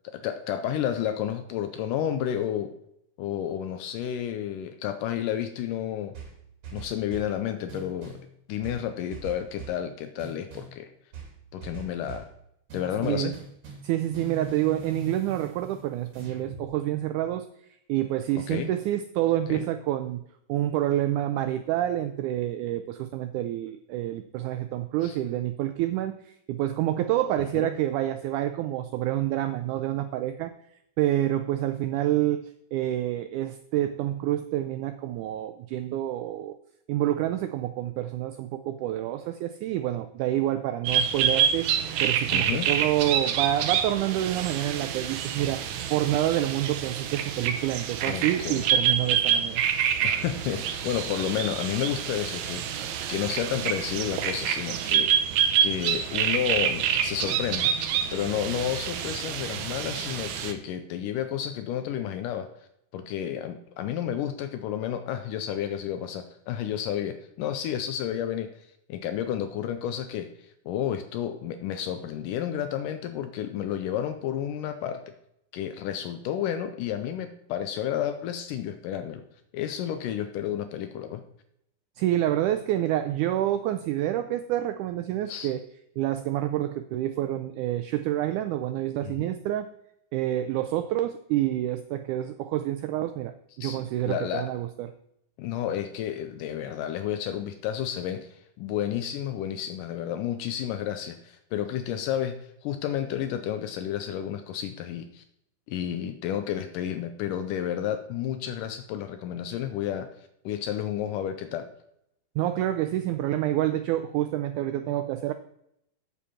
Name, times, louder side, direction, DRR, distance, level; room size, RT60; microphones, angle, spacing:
voice 1, 0.0-2.7 3.2-6.1 6.7-8.2 8.5-10.9 11.5-12.3 12.7-13.3 18.5-18.7 19.5-19.6 25.0-25.2 27.6-27.7 42.3-42.7 48.1-48.6 50.0-55.3 55.6-57.7 58.1-62.5 62.9-68.5 68.9-70.3 70.7-75.1 75.5-79.2 79.5-81.2 85.3-85.5 89.0-89.3 93.6-94.5 95.4-105.2 105.7-110.1 110.5-111.7, left 10 dB, 80° left, 9 dB, 2.1 m, -31 dB
sound 1, 6.1-7.4 7.7-8.3 8.6-9.8 10.2-10.8 11.1-12.3 12.7-16.6, right 5 dB, 50° right, 3.7 m, -42 dB
voice 2, 13.0-13.3 13.8-17.5 17.9-20.2 20.5-30.5 31.0-36.6 36.9-49.6 82.0-85.6 86.0-89.7 90.1-94.9 112.4-115.3, right 13 dB, 90° right, 9 dB, 1.7 m, -28 dB
sound 2, 40.8-60.5, right 8 dB, 75° right, 1.8 m, -27 dB
8.3 x 7.0 x 5.7 m, 0.76 s
omnidirectional pair, 4.1 m